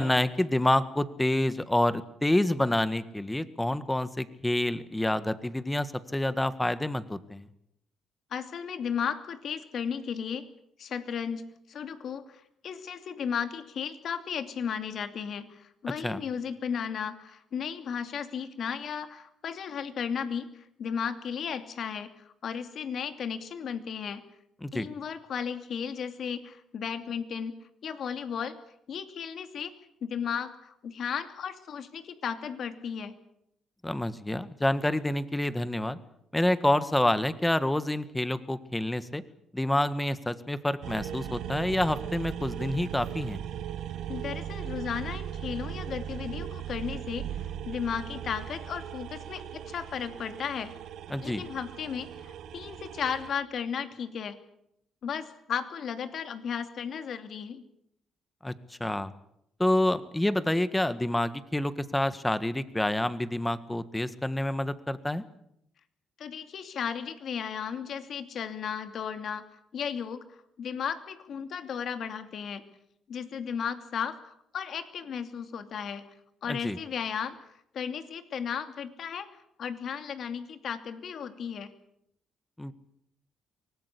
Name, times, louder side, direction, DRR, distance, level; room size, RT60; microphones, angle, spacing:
voice 1, 0.0-7.5 16.0-16.2 24.6-24.9 33.8-36.0 36.3-39.2 39.5-43.4 51.1-51.4 58.4-58.5 58.8-59.1 59.6-65.2 76.5-76.8 82.6-82.7, left 1 dB, 10° left, 13 dB, 1.7 m, -28 dB
voice 2, 8.3-10.5 10.8-24.2 24.7-27.5 27.8-28.6 28.9-33.2 44.1-50.7 51.2-54.4 55.0-57.6 66.2-69.4 69.7-72.6 73.1-76.0 76.4-77.4 77.7-81.7, left 7 dB, 60° left, 9 dB, 2.6 m, -35 dB
sound 1, 40.8-53.3, right 10 dB, 80° right, 1.7 m, -38 dB
24.5 x 19.0 x 8.5 m, 0.77 s
cardioid pair, 90°, 0 cm